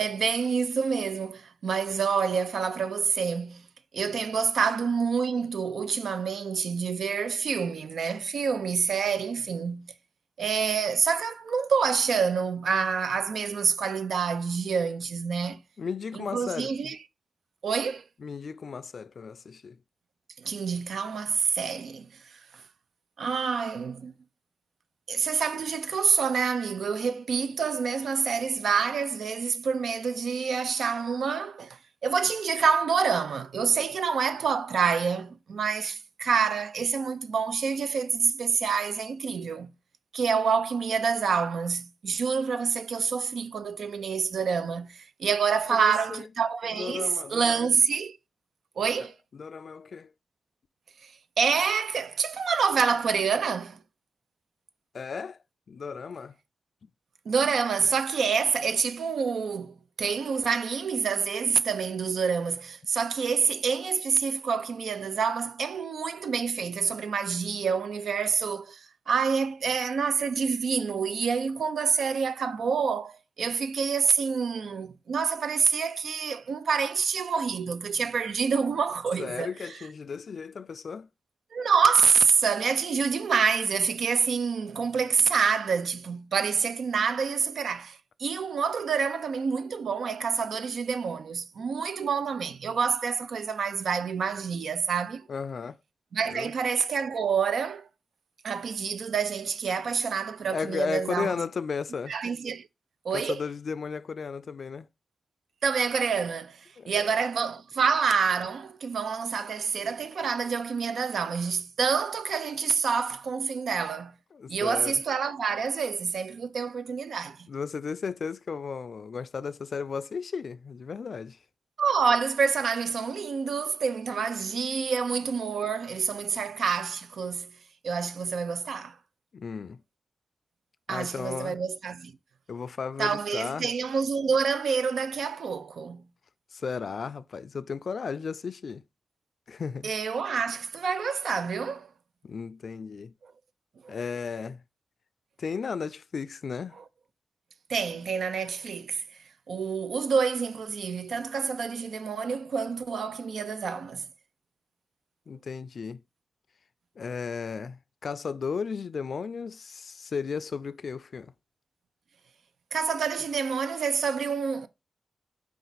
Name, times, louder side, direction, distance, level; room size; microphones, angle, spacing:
voice 1, 0.0-3.7 3.9-9.9 10.4-15.6 16.1-17.0 17.6-18.0 20.4-22.4 23.2-24.1 25.1-39.7 40.1-48.2 48.8-49.1 51.0-51.1 51.4-53.8 57.3-79.5 81.5-95.2 96.1-97.9 98.4-101.3 102.1-102.7 103.0-103.4 105.6-114.2 114.5-117.5 121.8-127.6 127.8-129.0 130.9-132.1 133.0-136.1 139.8-141.9 143.8-143.9 147.7-149.0 149.5-154.1 162.7-164.7, right 6 dB, 85° right, 0.4 m, -27 dB
voice 2, 15.8-16.9 18.2-19.8 45.7-46.2 46.7-47.7 49.3-50.1 54.9-55.4 55.7-56.4 79.2-81.1 95.3-95.8 96.3-96.5 100.5-102.2 103.1-104.9 106.8-107.2 114.3-115.0 117.5-121.4 129.3-129.8 130.9-131.6 132.5-133.7 136.5-138.8 139.5-139.9 142.2-143.1 143.9-144.6 145.4-146.8 155.3-156.0 157.0-161.3, left 5 dB, 70° left, 0.3 m, -35 dB
5.2 x 2.4 x 3.9 m
cardioid pair, 70°, 0 cm